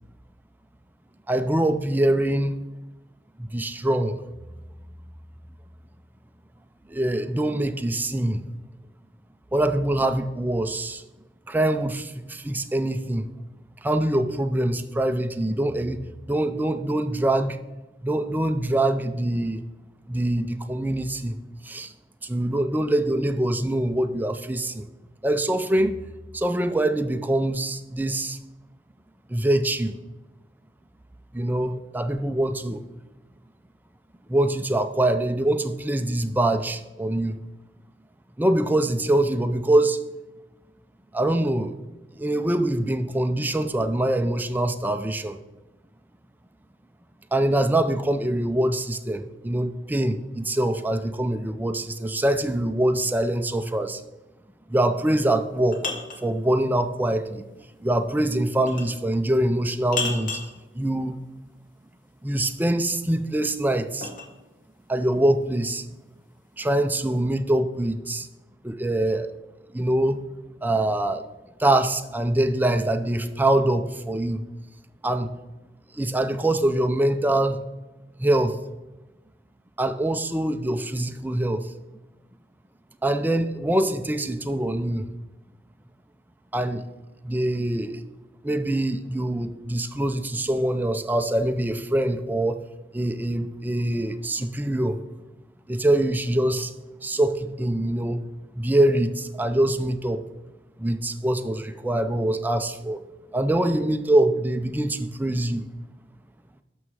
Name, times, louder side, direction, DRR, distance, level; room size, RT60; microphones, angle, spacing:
voice 1, 1.3-2.6 3.4-4.2 6.9-8.4 9.5-11.0 11.5-13.2 13.8-16.0 16.3-17.6 18.0-19.6 20.1-21.3 21.6-21.9 22.2-24.9 25.2-26.0 26.3-28.4 29.3-30.0 31.3-32.8 34.3-37.3 38.4-40.0 41.1-41.8 42.2-45.4 47.3-54.0 54.7-55.8 56.2-57.5 57.8-60.4 60.7-61.2 62.2-64.1 64.9-65.8 66.6-68.3 68.6-69.3 69.7-70.2 70.6-71.3 71.6-74.4 75.0-75.3 76.0-77.6 78.2-78.6 79.8-81.7 83.0-85.1 86.5-86.8 87.2-88.0 88.4-92.6 92.9-95.0 95.7-96.7 97.0-98.2 98.5-100.2 100.8-103.0 103.3-105.7, right 1 dB, 10° right, 7 dB, 0.5 m, -24 dB
sound 1, 55.3-56.3 58.7-59.0 59.9-60.6 62.8-64.3, left 4 dB, 50° left, 1.4 m, -32 dB
11.5 x 6.2 x 4.8 m, 1.1 s
head